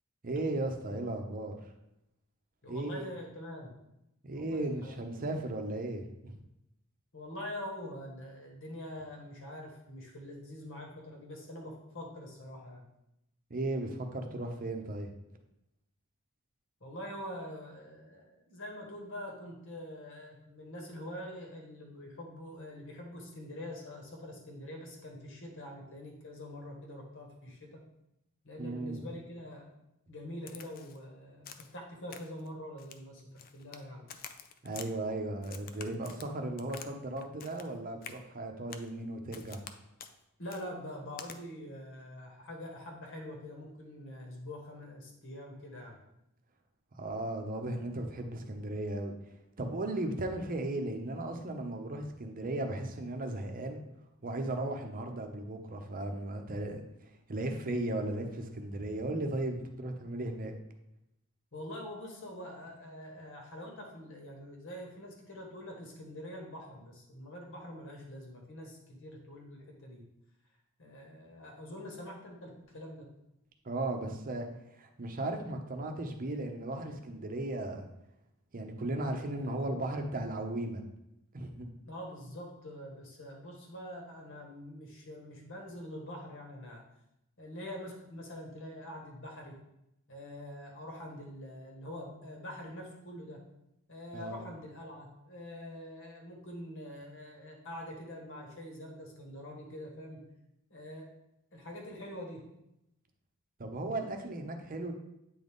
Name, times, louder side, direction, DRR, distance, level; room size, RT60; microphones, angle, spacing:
voice 1, 0.2-1.6 2.7-3.1 4.2-6.4 13.5-15.1 28.6-29.0 34.6-39.6 46.9-49.1 49.6-53.8 54.2-56.8 57.3-60.5 73.6-74.5 74.8-77.9 78.5-80.8 81.3-81.7 94.1-94.5 103.6-104.9, right 2 dB, 40° right, 4 dB, 0.8 m, -36 dB
voice 2, 2.6-3.7 4.3-4.9 7.1-12.8 16.8-27.8 28.4-29.7 30.1-34.0 40.4-46.0 61.5-70.0 70.8-73.1 79.4-80.0 81.8-86.8 87.4-89.6 90.1-93.4 93.9-100.2 100.7-101.1 101.5-102.5, left 1 dB, 60° left, 1 dB, 1.6 m, -45 dB
Crack, 30.5-31.0 31.5-31.8 32.1-32.5 32.8-33.8 34.1-34.9 35.4-36.9 37.2-37.7 38.0-38.2 38.7-38.9 39.3-39.7 40.0-40.1 40.5-40.7 41.2-41.4, left 7 dB, 40° left, 0.4 m, -48 dB
8.6 x 3.9 x 3.6 m, 0.85 s
head